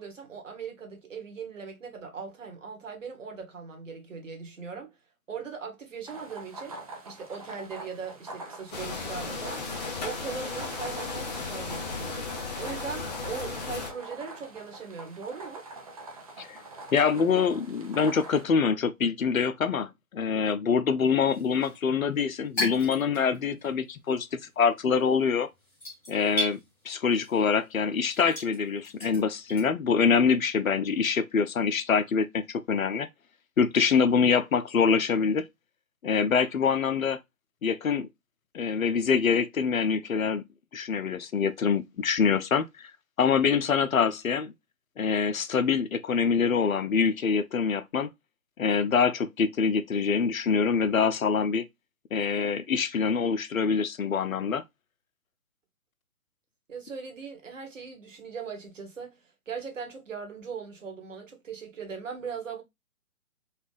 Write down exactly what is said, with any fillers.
O Amerika'daki evi yenilemek ne kadar? altı ay mı? altı ay benim orada kalmam gerekiyor diye düşünüyorum. Orada da aktif yaşamadığım için işte oteldir ya da işte kısa süreli kiralıdır. O konuda kaybolmak istiyorum. O yüzden o tarz projelere çok yanaşamıyorum. Doğru mu? Ya bunu ben çok katılmıyorum. Çok bilgim de yok ama e, burada bulma, bulunmak zorunda değilsin. Bulunmanın verdiği tabii ki pozitif artıları oluyor. E, psikolojik olarak yani iş takip edebiliyorsun en basitinden. Bu önemli bir şey bence. İş yapıyorsan iş takip etmek çok önemli. Yurt dışında bunu yapmak zorlaşabilir. E, belki bu anlamda yakın e, ve vize gerektirmeyen ülkeler düşünebilirsin, yatırım düşünüyorsan. Ama benim sana tavsiyem e, stabil ekonomileri olan bir ülkeye yatırım yapman e, daha çok getiri getireceğini düşünüyorum ve daha sağlam bir e, iş planı oluşturabilirsin bu anlamda. Ya söylediğin her şeyi düşüneceğim açıkçası. Gerçekten çok yardımcı olmuş oldun bana. Çok teşekkür ederim. Ben biraz daha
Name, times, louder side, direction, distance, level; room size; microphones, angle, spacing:
voice 1, 0.0-4.9 5.3-9.7 10.0-12.3 12.6-15.6 56.7-59.2 59.5-62.6, right 5 dB, 65° right, 1.4 m, -39 dB
sound 1, 6.1-18.4, right 2 dB, 25° right, 0.5 m, -45 dB
sound 2, 8.7-13.9, left 4 dB, 30° left, 0.7 m, -35 dB
voice 2, 16.9-25.5 26.1-26.6 26.9-33.1 33.6-35.5 36.0-37.2 37.6-38.1 38.5-40.4 40.7-42.9 43.2-44.5 45.0-48.1 48.6-51.6 52.1-54.6, left 6 dB, 75° left, 0.6 m, -25 dB
sound 3, 21.0-23.7 24.0-29.6, left 1 dB, 5° left, 1.0 m, -36 dB
4.1 x 2.4 x 3.3 m
figure-of-eight pair, 135°, 42 cm